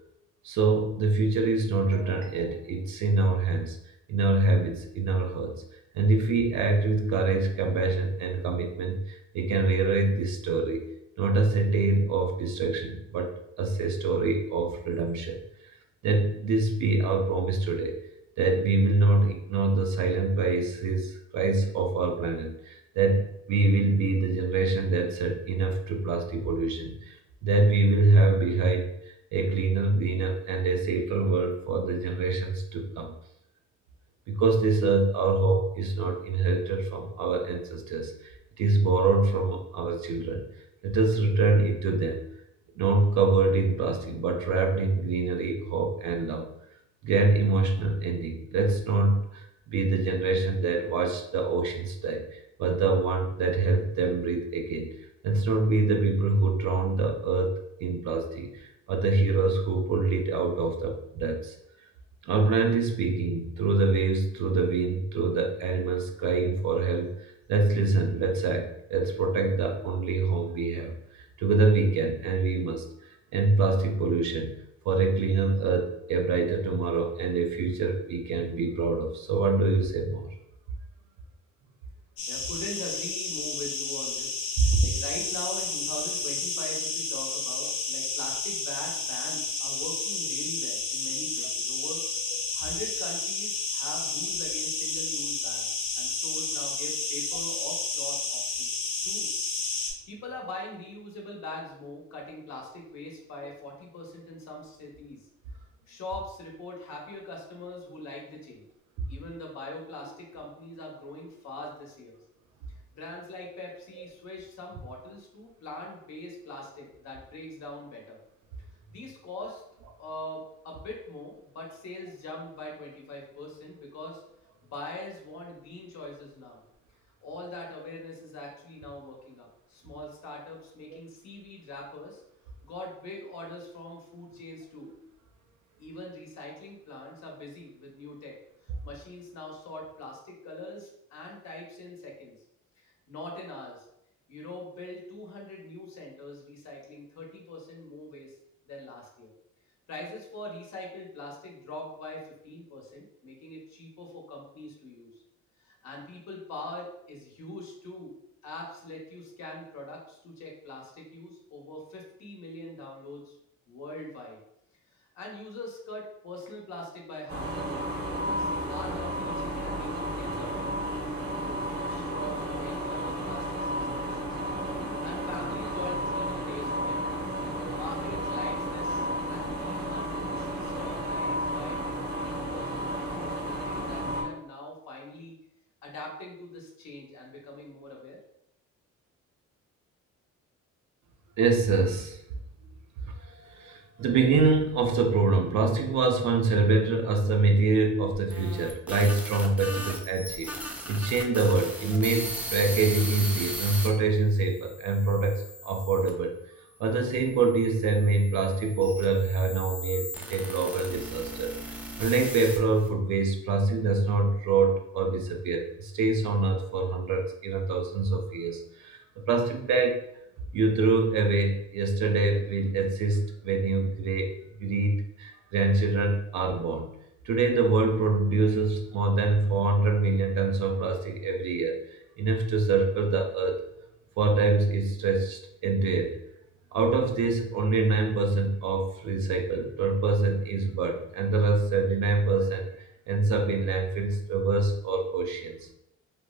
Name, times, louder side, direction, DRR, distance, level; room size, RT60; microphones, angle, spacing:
voice 1, 0.4-3.8 4.1-5.6 5.9-10.9 11.2-15.4 16.0-17.9 18.4-27.2 27.4-28.9 29.3-33.2 34.3-38.3 38.6-40.5 40.8-42.2 42.8-46.5 47.0-54.9 55.2-61.5 62.3-67.1 67.5-72.9 73.3-74.6 74.9-80.3 84.6-84.9 114.0-114.1 134.8-134.9 191.4-192.2 193.1-200.6 200.9-206.3 206.8-211.5 212.0-220.0 220.5-226.9 227.2-231.8 232.2-233.6 234.2-236.2 236.7-242.7 243.1-245.7, right 3 dB, 70° right, 4 dB, 0.5 m, -25 dB
sound 1, 82.2-99.9, left 4 dB, 90° left, 0.8 m, -31 dB
voice 2, 82.3-92.0 92.5-95.7 95.9-98.8 99.0-99.3 99.8-105.3 105.9-108.6 109.1-112.2 112.9-118.2 118.9-119.6 120.0-124.2 124.7-126.6 127.2-132.2 132.6-134.9 135.8-138.4 138.8-142.3 143.1-143.9 144.3-148.3 148.6-149.3 149.9-155.1 155.6-158.1 158.4-163.4 163.7-164.4 164.9-167.5 168.0-174.4 174.8-177.1 177.7-185.4 185.8-188.2, left 2 dB, 60° left, 0 dB, 0.9 m, -42 dB
sound 2, 167.3-184.2, equal, 35° right, 0.8 m, -32 dB
sound 3, 198.1-203.9 204.5-206.1 206.9-212.9, right 1 dB, 5° right, 0.3 m, -38 dB
3.5 x 2.0 x 2.3 m, 0.78 s
cardioid pair, 90°, 30 cm